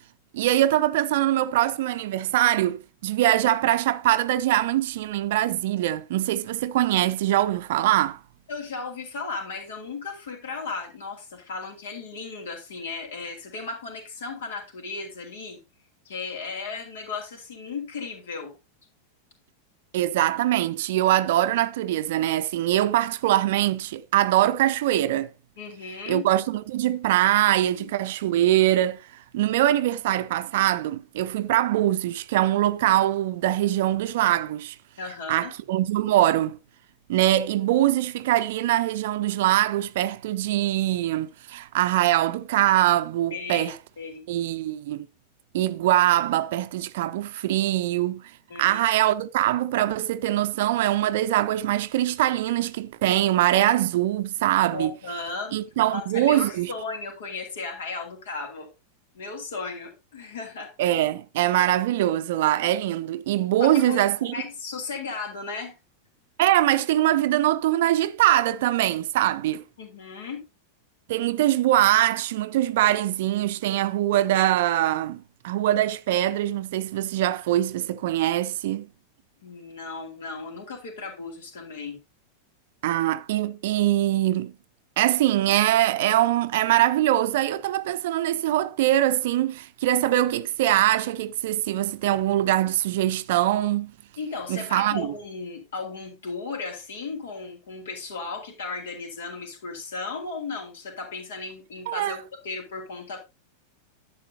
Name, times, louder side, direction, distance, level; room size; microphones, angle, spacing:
voice 1, 0.3-8.2 19.9-25.3 26.1-29.0 29.3-34.8 35.3-36.6 37.1-43.8 44.3-45.1 45.5-48.2 48.6-54.9 55.5-56.7 60.8-64.3 66.4-69.6 71.1-78.9 82.8-84.5 85.0-93.9 94.5-95.1 101.9-102.2, right 14 dB, 55° right, 0.6 m, -23 dB
voice 2, 8.5-15.6 16.0-18.5 25.6-26.2 27.8-27.9 35.0-35.5 43.3-44.2 48.5-48.8 54.7-55.6 55.9-58.7 59.1-60.7 63.6-65.8 69.8-70.4 79.4-82.0 94.2-103.2, left 4 dB, 60° left, 4.3 m, -35 dB
11.0 x 9.1 x 2.8 m
figure-of-eight pair, 90°, 0 cm